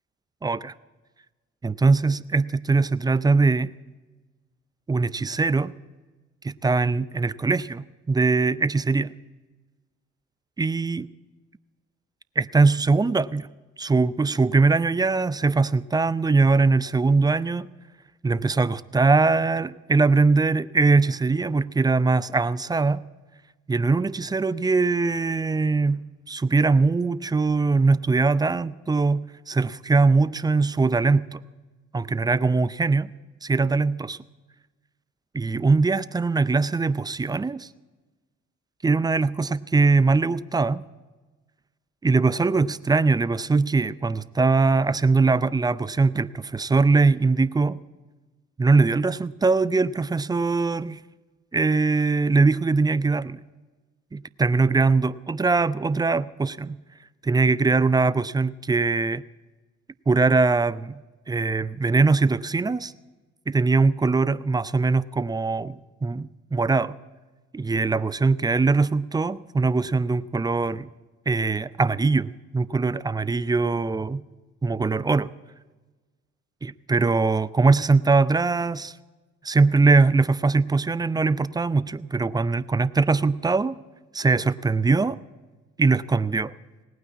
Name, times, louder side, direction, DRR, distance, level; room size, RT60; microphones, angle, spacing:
voice 1, 0.4-0.7 1.6-3.7 4.9-5.7 6.4-9.1 10.6-11.1 12.4-13.5 13.8-17.7 18.2-23.0 23.7-31.4 31.9-33.1 33.4-34.2 35.3-37.7 38.8-40.8 42.0-47.8 48.6-51.0 51.5-53.4 54.1-56.8 57.2-59.2 60.1-61.0 61.3-62.9 63.5-67.0 67.5-70.9 71.3-74.2 74.6-75.3 76.6-78.9 79.4-83.8 84.1-85.2 85.8-86.5, right 3 dB, 10° right, 19 dB, 0.4 m, -21 dB
17.5 x 9.4 x 8.4 m, 1.3 s
hypercardioid pair, 55°, 34 cm